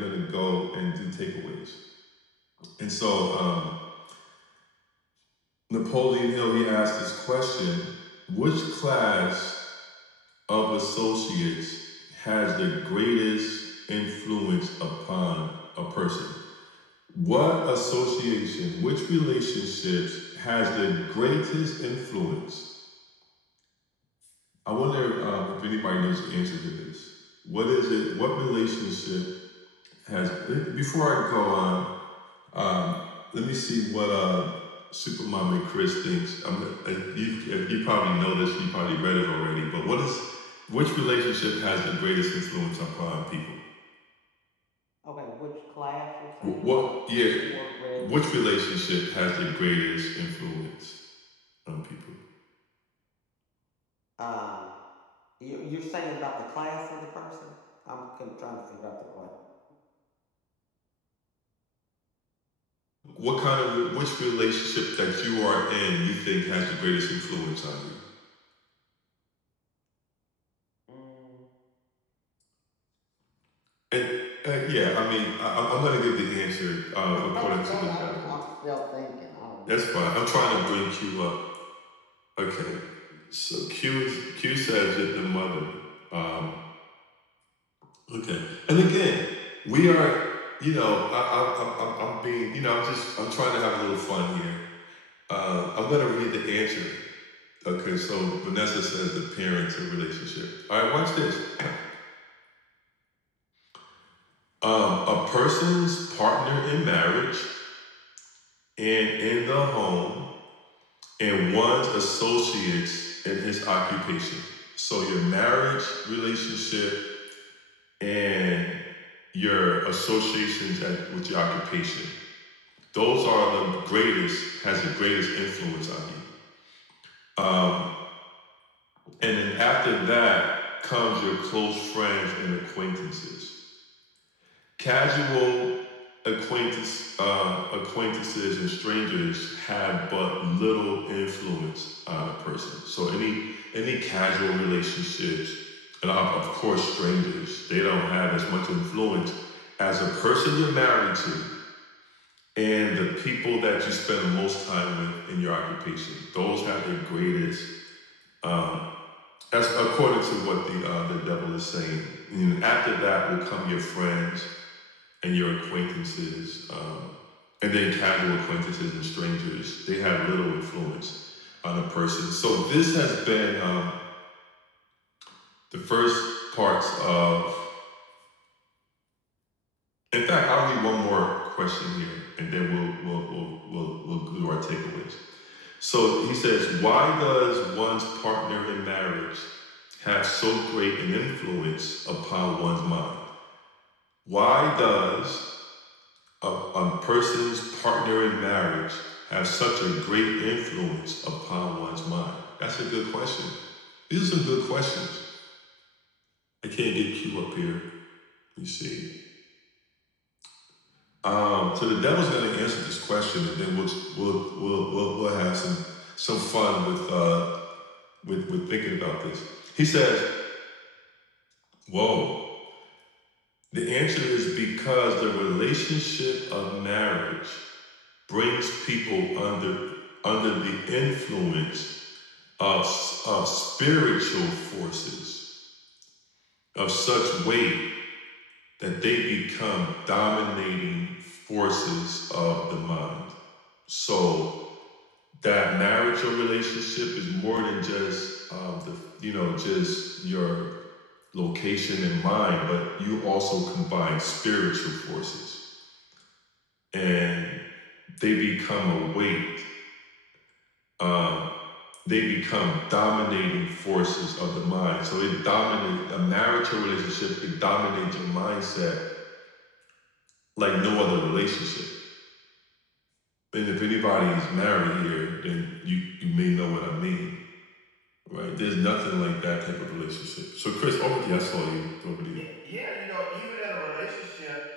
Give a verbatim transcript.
going to go and do takeaways. And so um, Napoleon Hill, he asked this question: which class of associates has the greatest influence upon a person? What association, which relationships has the greatest influence? I wonder uh, if anybody knows the answer to this. What is it? What relationship has, before I go on, um, let me see what uh, Supermom and Chris thinks. I'm, you, you probably know this, you probably read it already, but what is, which relationship has the greatest influence upon people? Okay, which class or something? What, yeah, which relationship has the greatest influence on people? Um, you, you're saying about the class of the person? I'm trying to figure out the what. What kind of, which relationship that you are in you think has the greatest influence on you? And uh, yeah, I mean, I, I'm going to give the answer uh, according to the Bible. I'm still thinking. That's fine. I'm trying to bring Q up. Okay. So Q, Q says it, the mother. Um, okay. And again, we are, you know, I, I, I, I'm being, you know, I'm just, I'm trying to have a little fun here. Uh, I'm going to read the answer. Okay, so Vanessa says the parents and relationship. All right, watch this. Um, a person's partner in marriage and in the home, and one's associates in his occupation. So your marriage relationship and your associations at, with your occupation, those are the greatest, has the greatest influence on you. Um, and then after that comes your close friends and acquaintances. Casual acquaintance, uh, acquaintances and strangers have but little influence on a person. So any any casual relationships, and of course strangers, they don't have as much influence as a person you're married to and the people that you spend the most time with in your occupation. Those have the greatest, um, as according to what the uh, the devil is saying. And after that will come your friends and your acquaintances, um, and then casual acquaintances and strangers. They have little influence on a person. So this has been um, the first parts of, in fact, I'll read one more question here, and then we'll, we'll, we'll, we'll, we'll do our takeaways. So he says, why does one's partner in marriage have so great an influence upon one's mind? Why does a, a person's partner in marriage have such a great influence upon one's mind? That's a good question. These are some good questions. I can't get Q up here. Let me see. Um, so the devil's going to answer this question, and then we'll we'll we'll we'll, we'll have some some fun with uh with with thinking about this. He says, "Whoa." The answer is because the relationship of marriage brings people under under the influence of, of spiritual forces of such weight that they become dominating forces of the mind. So that marital relationship is more than just um, the you know just your location in mind, but you also combine spiritual forces, and they become a weight. Um, they become dominating forces of the mind. So it dominates a marital relationship. It dominates your mindset like no other relationship. And if anybody is married here, then you, you may know what I mean. Right, there's nothing like that type of relationship. So, Chris, over to you. I saw you. Over to you. Yeah, you know, even in a relationship,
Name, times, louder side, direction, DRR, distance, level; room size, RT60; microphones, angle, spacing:
voice 1, 0.0-1.8 2.8-3.7 5.7-7.9 8.3-9.6 10.5-11.8 12.1-13.6 13.9-16.4 17.1-22.6 24.7-27.1 27.4-29.3 30.0-31.9 32.5-33.0 33.3-34.5 34.9-43.4 46.4-47.4 48.0-51.0 51.7-52.0 63.0-67.9 73.9-74.1 74.4-78.3 79.7-81.4 82.4-82.8 83.1-85.7 86.1-86.6 88.1-89.2 89.6-90.2 90.6-94.6 94.9-95.0 95.3-96.9 97.6-101.7 104.6-107.5 108.8-110.2 111.2-114.4 114.8-116.9 118.0-118.8 119.3-122.1 122.9-126.2 126.7-126.8 127.4-127.9 129.2-130.5 130.8-133.5 134.8-135.7 136.2-145.5 146.0-151.5 152.6-157.7 158.4-158.8 159.5-164.5 165.2-167.1 167.6-173.9 175.7-176.3 176.5-177.7 180.1-189.5 190.0-193.2 194.3-195.4 196.4-199.0 199.3-203.6 204.1-205.2 206.6-207.8 208.6-209.0 211.2-217.5 218.2-220.2 221.9-222.3 223.7-227.6 228.3-229.8 230.2-231.9 232.6-235.4 236.7-237.8 238.8-243.3 243.9-244.5 245.4-250.7 251.3-255.6 256.9-257.6 258.2-259.5 261.0-261.5 262.1-269.0 270.6-271.9 273.5-277.4 278.3-282.4, left 3 dB, 40° left, 0 dB, 0.6 m, -26 dB
voice 2, 45.0-46.9 47.4-48.0 54.2-54.7 55.4-57.5 57.9-59.3 70.9-71.5 77.1-79.8, left 3 dB, 70° left, 0 dB, 0.8 m, -36 dB
voice 3, 282.3-284.5, right 1 dB, 40° right, -6 dB, 1.5 m, -34 dB
5.9 x 2.4 x 3.4 m, 1.5 s
cardioid pair, 110°, 17 cm